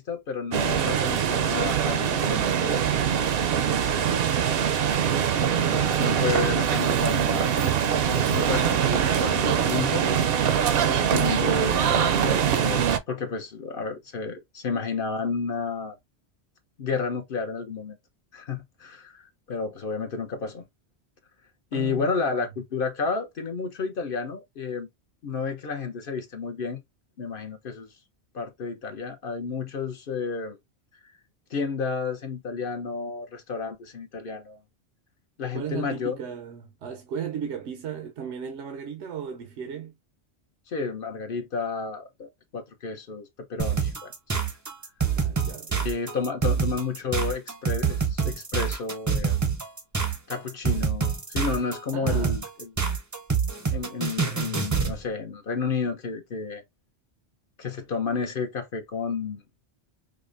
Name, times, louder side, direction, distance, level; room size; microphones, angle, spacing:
voice 1, 0.0-2.8 5.3-7.5 8.0-10.2 11.1-16.0 16.8-18.0 18.3-20.6 21.7-24.9 25.2-26.8 27.2-27.9 28.3-30.6 31.5-34.6 35.4-36.2 40.7-44.1 45.8-49.3 50.3-52.7 53.7-56.6 57.6-59.4, left 4 dB, 55° left, 0.9 m, -31 dB
sound 1, 0.5-13.0, right 8 dB, 65° right, 0.7 m, -23 dB
voice 2, 3.7-4.3 21.7-22.1 22.3-22.5 35.5-39.9 45.1-45.9 51.9-52.4, right 8 dB, 85° right, 0.9 m, -36 dB
sound 2, 43.6-55.0, right 6 dB, 20° right, 0.5 m, -26 dB
5.0 x 2.1 x 2.4 m
omnidirectional pair, 1.1 m